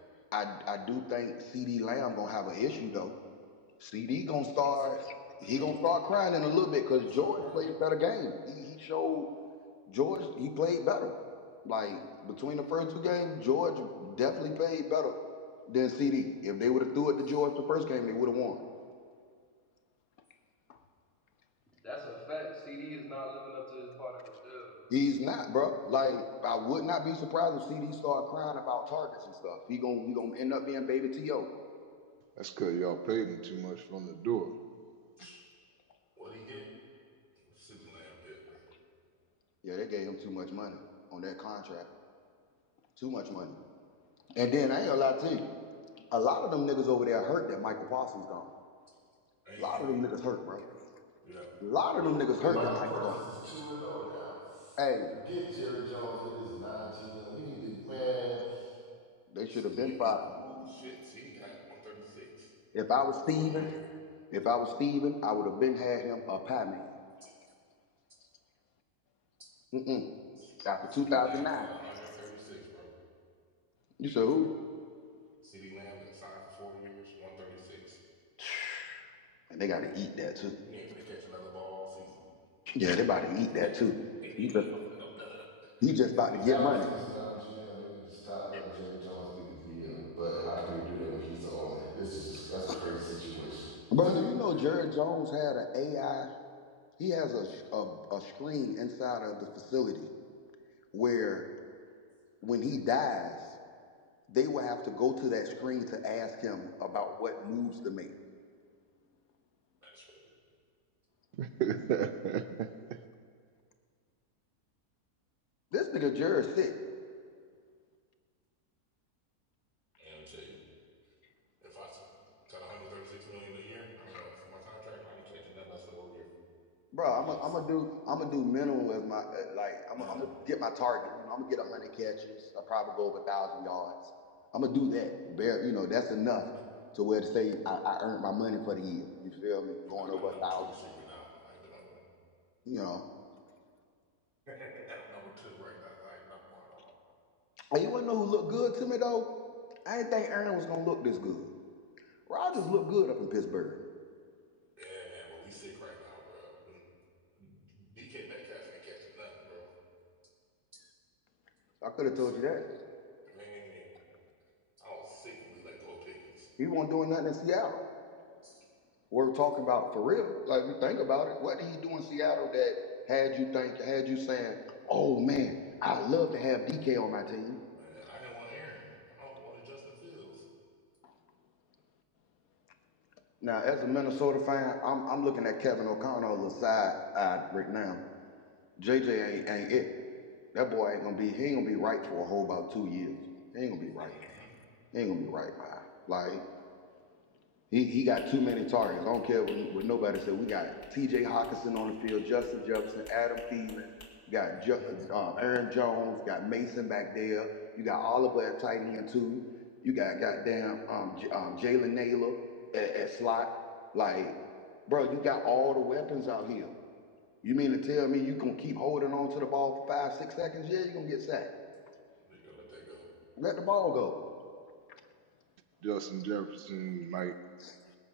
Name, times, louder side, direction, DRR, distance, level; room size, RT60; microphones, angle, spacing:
voice 1, 0.3-3.1 3.8-5.1 5.4-9.3 9.9-11.2 11.6-15.2 15.7-18.6 24.9-31.5 39.6-40.8 41.1-41.8 43.0-43.5 44.4-45.5 46.1-48.5 49.6-50.6 51.6-53.2 54.8-55.2 59.3-60.3 62.7-63.7 64.3-66.9 69.7-70.1 70.6-71.7 74.0-74.7 78.4-79.1 79.5-80.6 82.7-84.0 84.4-84.6 85.8-86.8 93.9-96.4 97.0-100.1 100.9-101.5 102.4-103.5 104.3-108.1 115.7-116.8 126.9-134.0 134.5-136.5 137.0-140.6 142.7-143.1 147.7-149.4 149.9-151.5 152.3-153.8 161.8-162.7 166.6-167.9 169.1-172.8 173.1-174.6 174.9-175.5 175.8-177.6 183.4-188.0 188.8-190.0 190.5-193.2 193.5-194.1 194.9-196.4 197.7-203.9 204.3-209.4 209.8-212.4 212.7-213.5 213.9-214.4 214.9-216.7 217.4-221.5 223.4-224.2 227.6-227.7, left 6 dB, 70° left, 7 dB, 1.3 m, -31 dB
voice 2, 5.4-5.7 7.0-7.6 17.2-17.4 35.2-35.4 36.2-36.7 37.3-38.7 49.4-50.0 51.2-51.5 59.5-62.5 63.3-63.8 67.2-67.3 68.2-68.3 70.4-70.5 70.9-72.9 74.1-74.2 75.4-78.0 80.6-82.2 83.6-83.8 84.2-85.8 86.3-87.0 94.5-94.7 109.8-110.3 120.0-120.6 121.0-121.1 121.6-122.0 122.5-126.3 127.0-127.5 130.0-130.3 139.8-142.0 144.5-146.9 152.5-152.6 154.8-156.9 157.3-159.7 162.1-162.6 163.2-164.1 164.8-166.5 168.4-168.6 177.7-180.5 194.0-194.5 204.6-204.9 222.2-223.1, equal, 35° right, -6 dB, 4.2 m, -49 dB
voice 3, 21.8-24.9, left 1 dB, ahead, -4 dB, 2.3 m, -42 dB
voice 4, 32.4-34.5 111.3-112.7 225.8-227.3, right 8 dB, 80° right, 10 dB, 0.5 m, -34 dB
voice 5, 52.4-54.8 55.3-58.8 86.4-93.7 94.0-94.1, right 1 dB, 60° right, -10 dB, 3.5 m, -38 dB
sound 1, 198.2-204.1, left 2 dB, 45° left, 2.3 m, -53 dB
20.5 x 8.4 x 5.6 m, 2.1 s
omnidirectional pair, 1.6 m